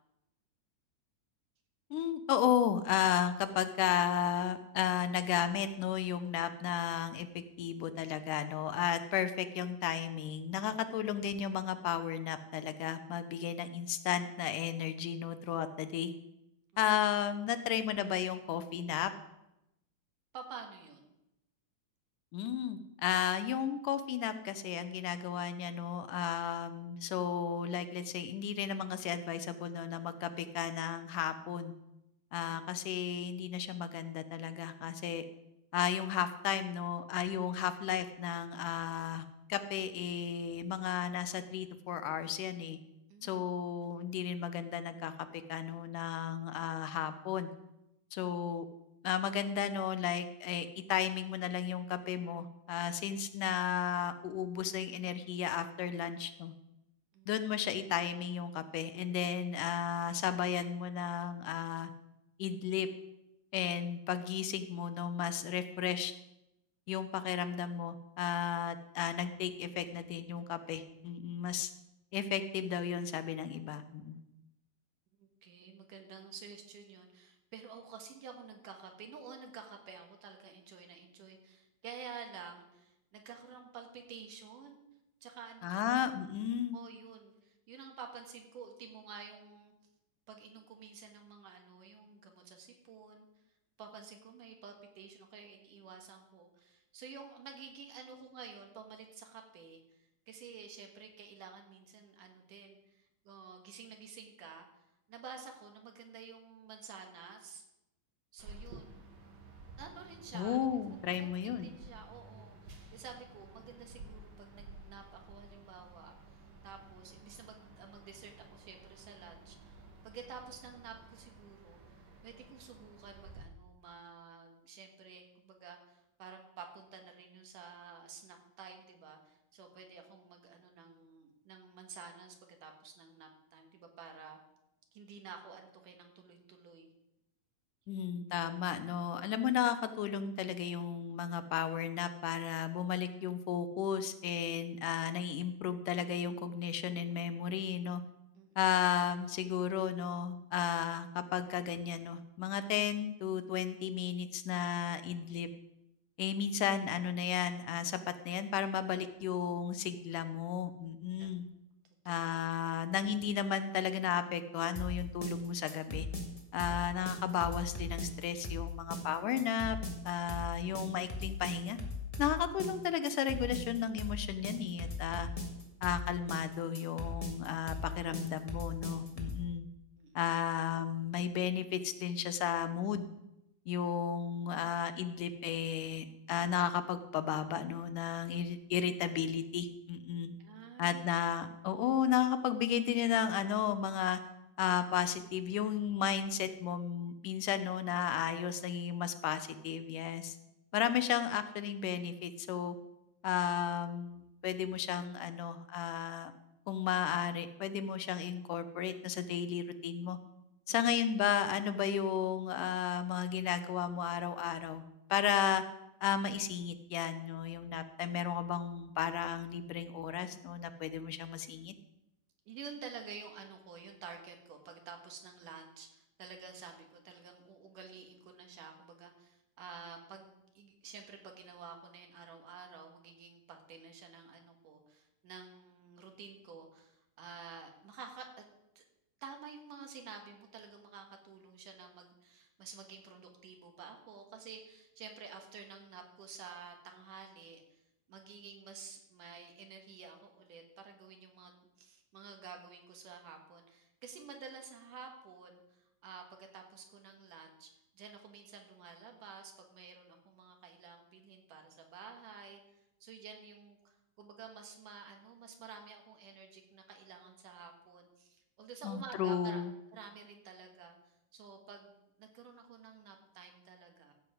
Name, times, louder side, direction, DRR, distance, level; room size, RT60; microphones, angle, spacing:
voice 1, 1.9-16.1 16.8-19.1 22.3-31.7 32.3-35.2 35.7-42.8 43.2-47.5 48.1-48.7 49.0-56.5 57.3-61.9 62.4-62.9 63.5-66.1 66.9-71.7 72.1-74.2 85.6-86.8 110.3-111.7 137.9-148.0 148.6-155.5 156.2-158.0 158.3-161.4 162.1-166.1 166.5-169.8 170.0-171.8 172.2-175.3 175.8-179.7 180.2-183.1 183.7-190.3 190.8-194.2 194.6-200.4 200.7-202.8 203.2-206.3 206.7-210.2 210.7-214.8 215.1-215.6 216.0-221.7 268.8-269.7, left 9 dB, 85° left, 11 dB, 2.3 m, -34 dB
voice 2, 20.3-21.1 32.5-32.7 43.1-43.5 57.1-57.3 75.2-84.8 85.2-85.9 86.7-89.7 90.3-93.3 93.8-107.6 108.3-109.0 109.8-110.6 111.2-121.8 122.2-134.4 134.9-136.9 137.9-138.2 148.3-148.8 161.2-161.3 162.0-162.1 166.7-166.9 175.6-175.9 180.0-180.2 190.4-191.0 210.7-210.8 222.5-238.4 238.8-238.9 239.2-247.8 248.1-251.5 251.8-257.7 257.9-269.6 269.9-274.1, right 6 dB, 85° right, 4 dB, 3.1 m, -51 dB
sound 1, 108.4-123.4, right 3 dB, 60° right, 2.5 m, -54 dB
sound 2, 164.7-179.4, left 3 dB, 35° left, 0.5 m, -39 dB
14.5 x 7.8 x 5.0 m, 0.89 s
omnidirectional pair, 3.6 m